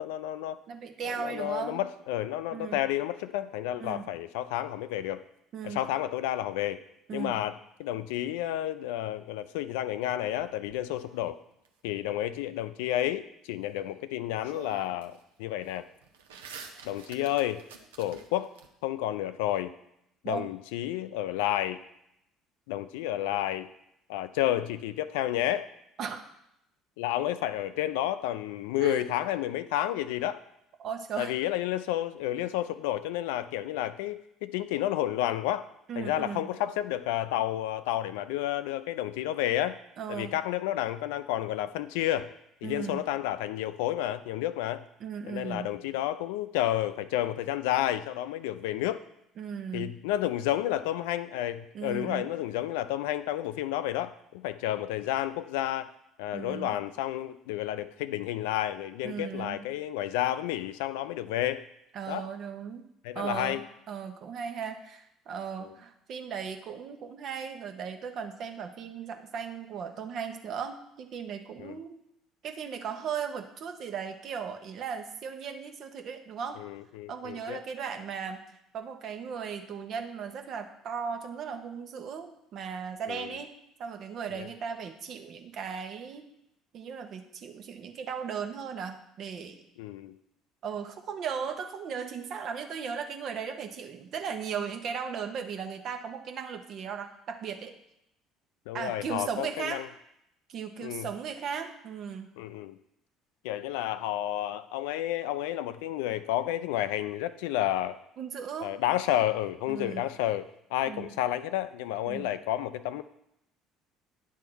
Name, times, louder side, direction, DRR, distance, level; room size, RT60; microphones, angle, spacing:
voice 1, 0.0-0.6 1.2-5.2 5.6-6.8 7.1-11.4 11.8-15.9 16.8-17.6 18.0-18.5 18.8-19.7 20.2-21.8 22.7-23.7 24.1-25.7 27.0-30.4 31.2-35.7 36.0-39.8 40.1-42.3 42.6-44.8 45.3-49.0 49.7-55.9 56.2-61.6 62.1-62.2 63.0-63.6 65.6-65.7 71.6-71.8 76.6-77.6 83.1-83.3 84.3-84.5 89.8-90.2 98.7-99.9 100.8-101.1 102.4-102.8 103.4-108.0 108.6-113.0, left 13 dB, 70° left, 13 dB, 0.4 m, -31 dB
voice 2, 0.7-1.8 2.5-2.8 3.8-4.1 5.5-5.8 7.1-7.4 20.2-20.5 26.0-26.2 28.8-29.0 30.8-31.3 35.9-36.5 40.0-40.4 42.6-43.0 45.0-45.7 49.4-49.9 51.7-52.3 56.3-56.8 59.0-59.6 61.9-62.9 63.1-72.0 72.4-76.6 77.1-78.4 78.7-83.5 83.8-86.3 86.7-89.6 90.6-97.8 98.7-99.8 100.5-102.3 108.2-108.7 109.7-110.0 110.9-111.1 112.0-112.3, right 7 dB, 55° right, 6 dB, 0.9 m, -37 dB
sound 1, 10.4-11.7 13.9-14.0 14.4-15.2 15.5-18.7, right 6 dB, 80° right, 0.7 m, -49 dB
9.7 x 3.6 x 6.2 m, 0.79 s
hypercardioid pair, 60°, 0 cm